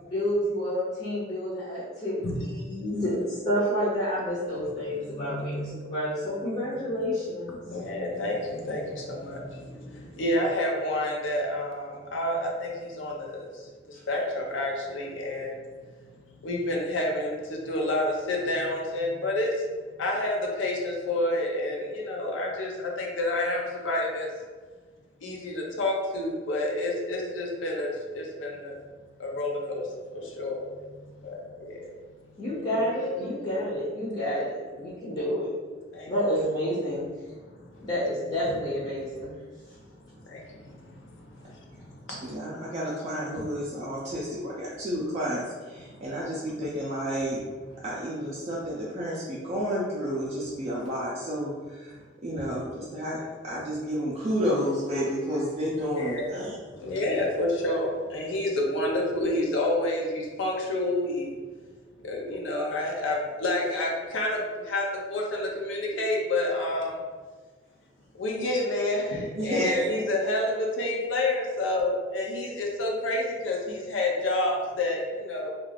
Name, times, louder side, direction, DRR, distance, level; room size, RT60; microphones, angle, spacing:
voice 1, 0.0-7.6 32.4-35.6 36.0-37.1 37.8-39.3 43.3-43.4, equal, 35° left, -10 dB, 0.6 m, -29 dB
voice 2, 4.8-5.9 7.7-15.6 16.4-19.6 20.0-24.3 25.2-28.8 29.2-30.6 31.2-31.9 35.9-36.1 37.4-37.8 40.2-42.1 45.8-46.0 52.4-52.5 55.9-56.2 56.7-61.3 62.0-66.9 68.1-75.5, left 1 dB, 85° left, -1 dB, 0.5 m, -29 dB
voice 3, 42.1-47.4 47.8-51.9 52.2-56.6 69.3-70.1, equal, 35° right, -6 dB, 0.4 m, -31 dB
2.3 x 2.3 x 3.3 m, 1.4 s
head